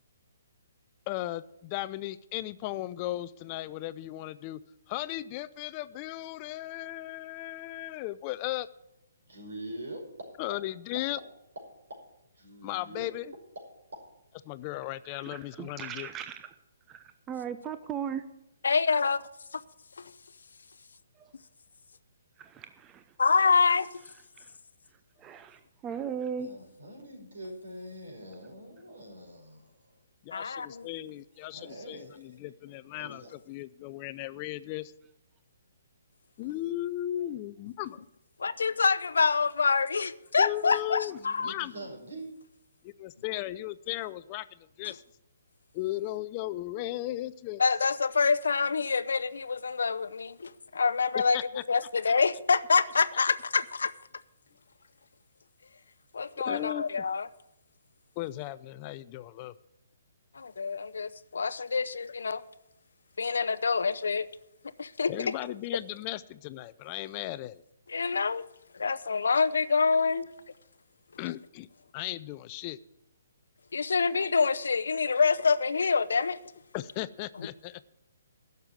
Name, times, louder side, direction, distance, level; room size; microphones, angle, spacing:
voice 1, 1.1-4.6 4.9-8.7 10.4-11.2 12.6-13.3 14.4-16.1 30.2-34.9 36.4-38.0 40.4-41.8 42.8-45.0 45.7-47.6 51.1-51.6 56.4-56.8 58.2-59.5 65.1-67.6 71.2-71.7 71.9-72.8 76.7-77.8, left 15 dB, 30° left, 0.4 m, -36 dB
voice 2, 9.3-10.3 11.9-12.0 12.3-13.1 13.5-13.6 13.9-14.0 26.4-29.9 31.5-33.3 41.4-42.3, right 1 dB, 75° right, 4.9 m, -44 dB
voice 3, 15.1-16.5 16.9-18.2 21.2-21.3 22.9-23.0 24.4-24.5 25.2-26.5, right 8 dB, 20° right, 0.5 m, -37 dB
voice 4, 18.6-19.2 23.2-23.9 30.3-30.9 38.4-41.5 47.6-51.4 51.7-53.9 56.1-57.3 60.3-62.4 63.2-64.3 64.8-65.3 67.9-68.4 68.7-70.3 73.7-76.4, left 5 dB, 75° left, 0.6 m, -26 dB
11.5 x 6.8 x 8.9 m
figure-of-eight pair, 135°, 0 cm